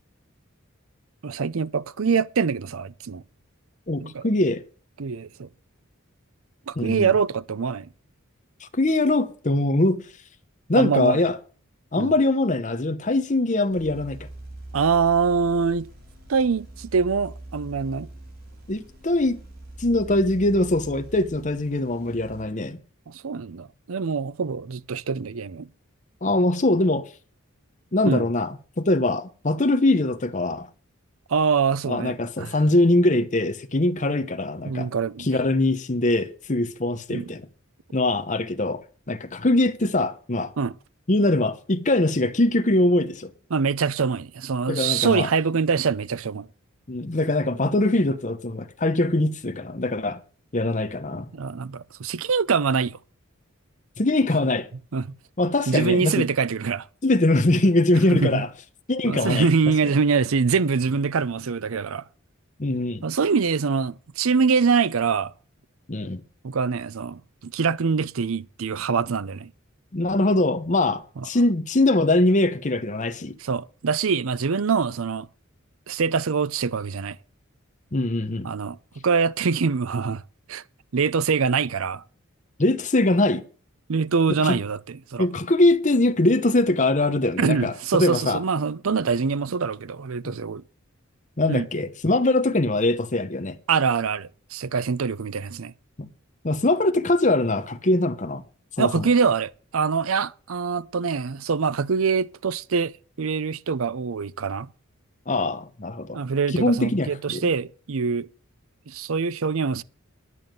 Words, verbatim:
俺最近やっぱ格ゲーやってんだけどさ、いつも。お、なんか、格ゲ格ゲー、そう。ー。う格ゲーやろん。うとかって思わない？格ゲーやろうって思う。なんか、いあんま思わない。や、あんまうん。り思わないな。自分、対人ゲーあんまりやらないから。あー、いち対いちでもあんまやんない。いち対いちの対人ゲーでも、そうそう、いち対いちの対人ゲーでもあんまりやらないね。あ、そうなんだ。でも、ほぼずっと一人でゲーム。ああ、まあそう、でも、なんだろううん。な。例えば、バトルフィールドとかは、ああ、そうまあなんね。かさ、さんじゅうにんぐらいいて、責任軽いから、なんか、うん、から気軽に死んですぐスポーンしてみたいなのはあるけど、なんか格ゲーってさ、まあ、うん。言うなれば、いっかいの死が究極に重いでしょ。まあ、めちゃくちゃ重いね。その、だからなんか勝利敗まあ、北に対してはめちゃくちゃ重い。うん、だからなんかバトルフィールドとそのなんか対極に位置するかな。だから、やらないかな。あ、なんか、そう、責任感はないよ。責任感はない。うん。まあ確かにね、自分にだって全て返ってくるから。全ての責任が自分にあるから、責任感はない。責任が自確かに。分にあるし、全部自分でカルマを背負うだけだかうん、ら。そういう意味で、その、チームゲーじゃないから、うん。僕はね、その、気楽にできていいっていう派閥なんだよね。なるほど。まあ、死ん、死んでも誰に迷惑かけるわけでもないし。そう。だし、まあ自分の、その、ステータスが落ちていくわけじゃない。うんうんうん。あの、僕がやってるゲームは冷凍性がないから、レート性がない。冷凍じゃないよ、か、だって、そら。格ゲーってよくレート性とかあるあるだよね。なんか、そうそうそうそう。例えばさ、まあ、どんな対人ゲームもそうだろうけど、冷凍性多い。なんうん。だっけ、スマブラとかにもレート性あるよね。あるあるある。世界戦闘力みたいなやつね。まあスマブラってカジュアルな格ゲーなのかな、いや、格ゲーそもそも。ではある。あの、いや、あーっとね、そう、まあ、格ゲーとして売れる人が多いかな。ああ、なるほど。あ、触れるというか、基本的には尊敬とし格ゲー。て言う、そういう表現を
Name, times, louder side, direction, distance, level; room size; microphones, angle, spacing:
voice 1, 1.2-3.2 4.0-4.3 5.0-5.5 6.7-7.9 10.7-11.2 12.0-12.1 14.7-15.9 16.3-18.1 23.2-25.7 28.0-28.3 31.3-32.5 34.7-35.3 37.1-37.3 40.6-40.7 43.5-46.5 51.3-53.0 54.9-55.1 55.7-56.8 58.1-58.4 59.1-62.0 63.0-65.3 66.4-69.5 71.2-71.3 73.4-75.3 75.9-77.2 78.4-80.2 80.5-80.6 80.9-82.0 83.9-85.3 87.4-90.6 91.5-91.7 93.7-95.7 98.8-102.9 103.2-104.7 106.1-108.3 108.9-109.8, right 5 dB, 75° right, 0.6 m, -24 dB
voice 2, 3.9-4.6 6.8-7.1 8.6-10.0 10.7-11.4 11.9-14.2 18.7-19.4 19.8-22.8 26.2-27.1 27.9-30.7 31.8-34.9 35.2-37.4 37.9-38.8 39.1-40.5 41.1-43.3 44.7-45.3 46.9-50.2 50.5-51.3 54.0-54.7 55.4-56.2 57.0-58.5 58.9-59.5 62.6-63.1 65.9-66.2 69.9-73.3 77.9-78.5 82.6-83.4 84.4-84.6 85.2-88.4 91.4-93.5 96.0-96.1 96.4-98.4 98.8-99.1 105.3-106.2 106.5-107.5, left 2 dB, 35° left, 0.9 m, -22 dB
sound 1, 13.7-22.4, right 1 dB, 50° right, 5.5 m, -43 dB
11.0 x 7.1 x 7.7 m
head